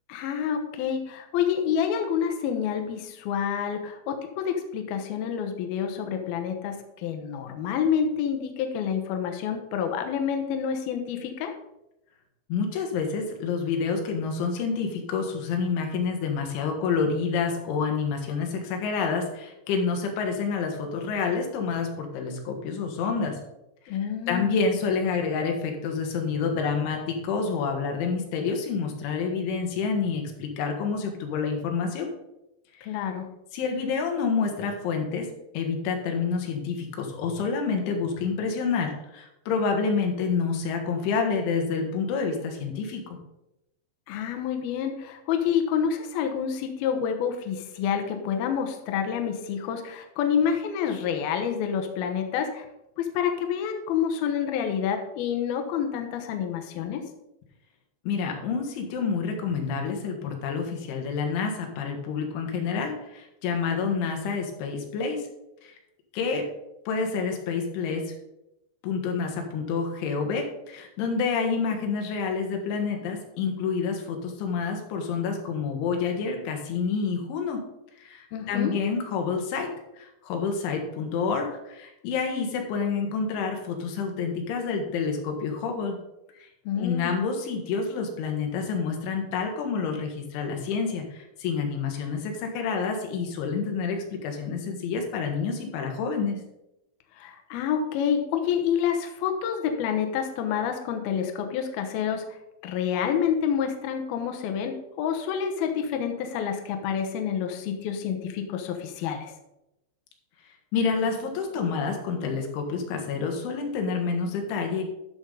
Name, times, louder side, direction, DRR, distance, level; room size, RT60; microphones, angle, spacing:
voice 1, 0.1-11.5 23.9-24.6 32.8-33.3 44.1-52.7 53.0-57.0 78.3-78.7 86.7-87.2 97.2-102.3 102.6-109.3, left 8 dB, 70° left, 4 dB, 2.6 m, -28 dB
voice 2, 12.5-23.4 23.9-24.0 24.3-32.1 32.8-32.9 33.5-35.3 35.5-43.2 58.1-65.2 65.6-65.8 66.1-66.5 66.9-68.2 68.8-77.6 78.0-79.7 80.0-86.0 86.4-86.5 86.8-96.4 110.7-114.8, left 5 dB, 85° left, 3 dB, 3.9 m, -28 dB
12.5 x 7.0 x 3.9 m, 0.89 s
omnidirectional pair, 5.3 m